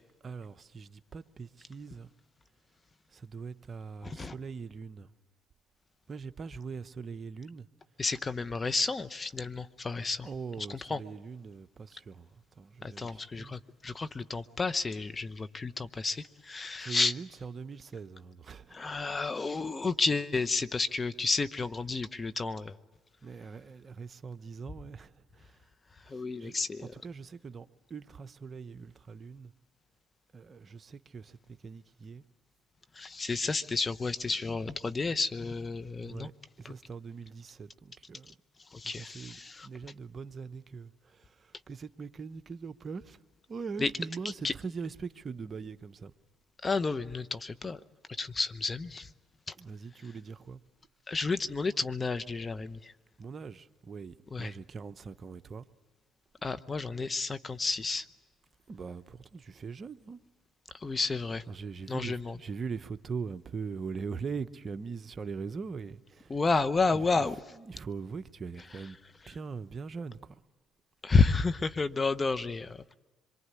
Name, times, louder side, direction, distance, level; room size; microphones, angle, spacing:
voice 1, 0.2-2.1 3.1-5.1 6.1-7.7 10.2-13.6 16.8-18.8 19.3-19.4 23.2-25.7 26.0-29.5 30.3-32.2 36.0-36.3 36.6-38.3 38.8-43.2 43.5-46.1 49.6-50.6 53.2-55.7 58.7-60.2 60.8-61.0 61.5-66.4 66.9-69.0 69.3-70.4, right 5 dB, 40° right, 0.9 m, -42 dB
voice 2, 4.0-4.3 8.0-10.3 10.7-11.0 12.8-17.1 18.7-22.8 26.1-26.9 32.9-36.3 36.6-36.7 38.7-39.7 43.8-43.9 44.4-44.5 46.6-47.8 48.2-49.1 49.5-49.6 51.1-52.9 54.3-54.5 56.4-58.1 60.7-61.4 61.9-62.4 66.3-67.4 71.0-72.9, left 4 dB, 30° left, 1.0 m, -31 dB
26.0 x 23.5 x 9.7 m
supercardioid pair, 70°, 0 cm